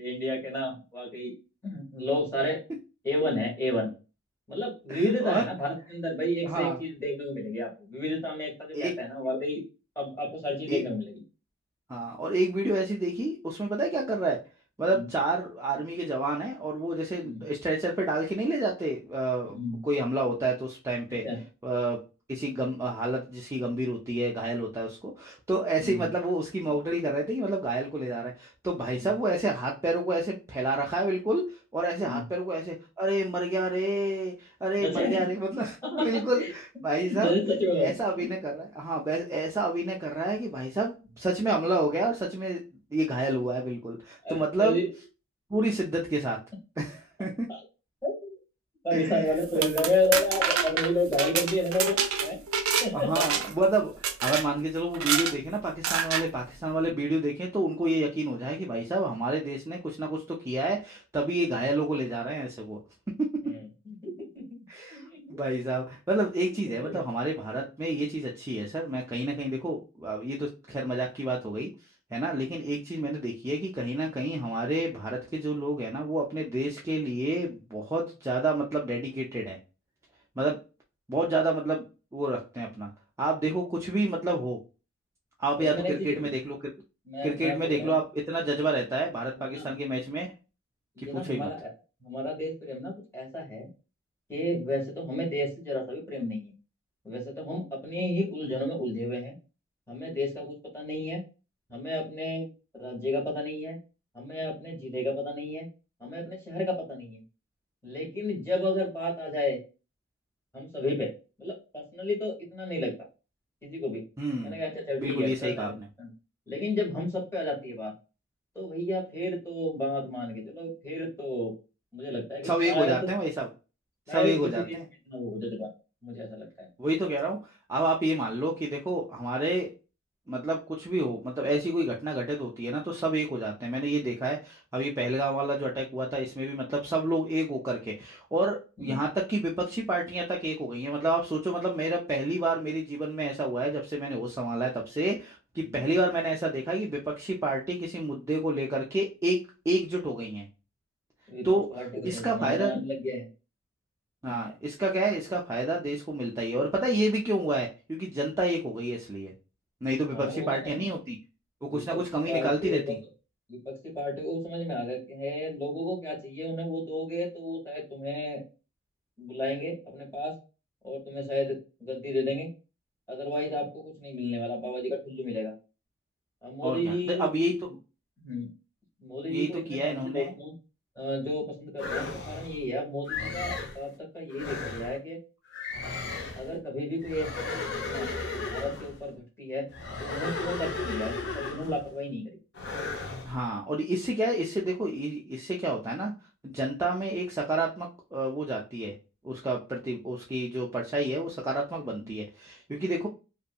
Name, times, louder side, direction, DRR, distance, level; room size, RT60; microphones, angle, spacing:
voice 1, 0.0-1.3 1.6-2.6 3.0-3.9 4.5-9.6 10.0-11.2 14.9-15.1 17.2-17.4 19.4-19.8 21.1-21.4 25.8-26.1 29.0-29.1 32.0-32.2 34.8-35.3 35.8-36.5 37.0-37.9 44.2-44.9 47.2-47.6 48.0-48.4 48.8-52.4 52.8-53.3 61.5-61.7 63.4-65.4 66.5-67.0 85.6-86.3 87.1-88.0 89.3-89.7 91.0-91.7 92.0-93.7 94.3-96.5 97.0-99.4 99.9-101.2 101.7-102.5 102.7-103.8 104.1-105.7 106.0-107.2 107.8-109.6 110.5-111.1 111.4-112.9 113.6-114.0 114.4-116.1 116.5-117.9 118.5-121.5 121.9-123.1 124.1-124.8 125.1-125.7 126.0-126.7 138.8-139.0 145.6-145.8 151.3-153.3 154.3-154.5 160.1-160.9 161.7-162.0 162.3-163.0 163.5-168.4 169.2-170.3 170.8-172.5 173.1-175.5 176.4-177.3 177.7-177.8 178.2-178.5 179.0-180.5 181.0-185.2 186.3-188.1 188.4-189.7 190.0-192.4 202.0-202.1, left 1 dB, 10° left, -3 dB, 1.2 m, -32 dB
voice 2, 4.9-5.4 6.4-6.8 8.7-8.9 10.7-10.8 11.9-14.4 14.8-21.2 21.6-22.0 22.3-37.3 37.8-42.6 42.9-44.8 45.5-46.4 46.8-47.5 48.9-49.3 49.5-49.9 52.9-62.8 63.2-63.5 64.7-71.7 72.1-79.6 80.4-80.6 81.1-81.8 82.1-82.9 83.2-84.6 85.4-86.6 87.2-90.3 91.0-91.5 114.2-114.6 115.0-115.7 122.4-123.5 124.1-124.8 126.8-129.7 130.3-149.4 149.7-150.5 151.4-152.7 154.2-159.3 159.8-161.2 161.6-163.0 176.6-177.5 179.3-180.3 193.2-196.1 196.4-198.9 199.2-203.1, right 1 dB, 15° right, -2 dB, 0.4 m, -29 dB
sound 1, 49.4-52.9 53.2-53.6 54.0-54.4 54.9-55.3 55.8-56.2, right 7 dB, 80° right, 0.4 m, -27 dB
sound 2, 181.8-182.6 183.1-183.8 184.3-185.0 185.5-186.5 187.0-189.0 189.7-191.9 192.5-193.3, left 3 dB, 55° left, 0.6 m, -35 dB
2.6 x 2.6 x 2.3 m, 0.31 s
head